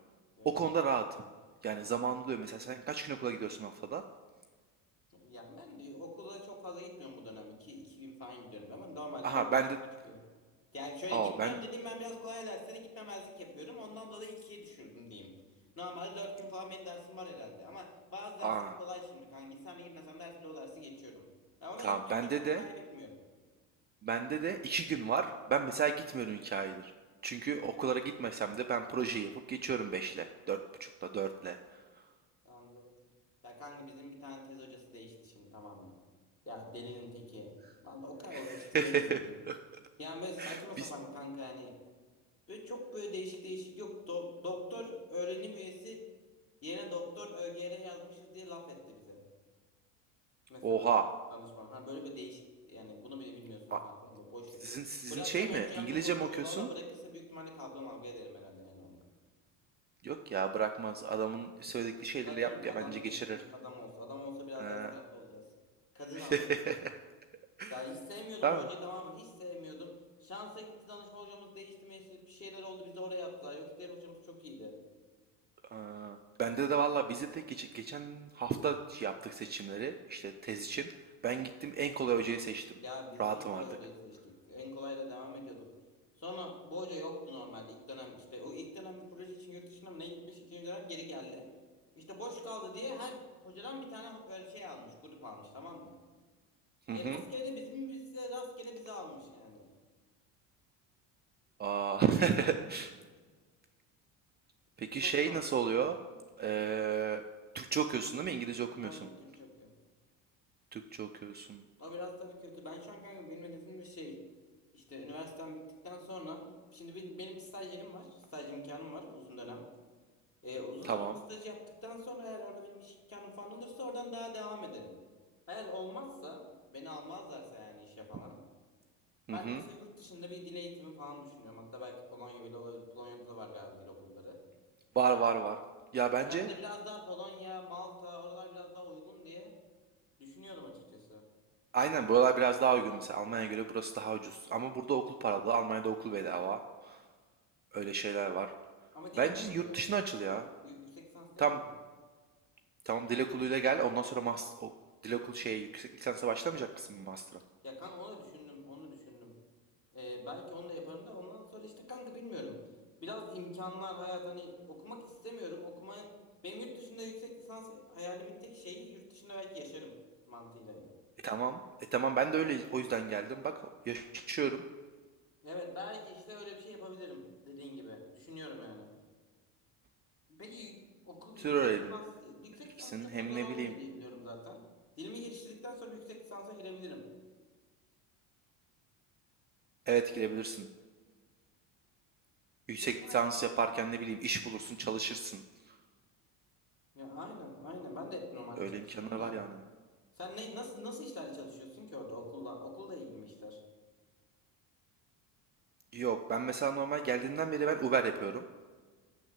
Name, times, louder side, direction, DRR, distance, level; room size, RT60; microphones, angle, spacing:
voice 1, 0.5-1.0 1.6-4.0 9.2-9.7 11.1-11.5 18.4-18.7 21.8-22.6 24.0-26.9 27.2-31.8 38.3-39.2 39.5-39.6 40.4-40.9 50.6-51.1 53.7-53.8 54.6-56.7 60.0-63.4 64.6-64.9 66.2-66.9 67.6-67.7 68.4-68.7 75.7-80.9 81.2-82.6 83.2-83.6 96.9-97.2 101.6-102.9 104.8-106.0 106.4-107.2 107.5-109.0 110.7-111.6 120.8-121.1 129.3-129.6 135.0-135.6 135.9-136.5 141.7-147.0 147.7-148.5 149.2-150.5 151.4-151.6 152.9-154.7 155.0-157.4 171.2-171.6 171.9-173.4 173.9-174.6 181.4-182.0 182.8-183.7 189.9-190.7 192.7-195.4 195.7-195.8 198.6-199.6 205.9-208.4, right 7 dB, 25° right, 6 dB, 0.4 m, -33 dB
voice 2, 5.1-9.7 10.0-10.2 10.7-15.3 15.8-21.2 21.6-23.2 32.4-32.9 33.4-35.9 36.5-37.5 37.8-39.3 40.0-41.8 42.5-46.0 46.6-49.2 50.5-50.8 51.3-52.4 52.7-54.8 55.1-59.0 62.2-65.5 65.9-66.7 67.7-74.8 82.8-85.7 86.2-91.4 92.0-96.0 96.9-99.7 104.8-105.7 108.8-109.7 111.8-114.2 114.7-116.5 116.7-119.7 120.4-124.9 125.5-126.4 126.7-128.4 129.3-134.4 136.2-139.5 140.2-141.2 148.9-149.8 150.2-151.6 157.6-159.3 159.9-162.6 163.0-166.1 166.4-169.9 170.3-170.9 175.4-178.9 180.3-180.8 181.0-184.6 185.0-187.0 192.8-193.2 196.9-199.3 200.2-203.6, left 2 dB, 35° left, 0 dB, 2.3 m, -44 dB
6.5 x 6.2 x 7.3 m, 1.4 s
supercardioid pair, 90°, 40 cm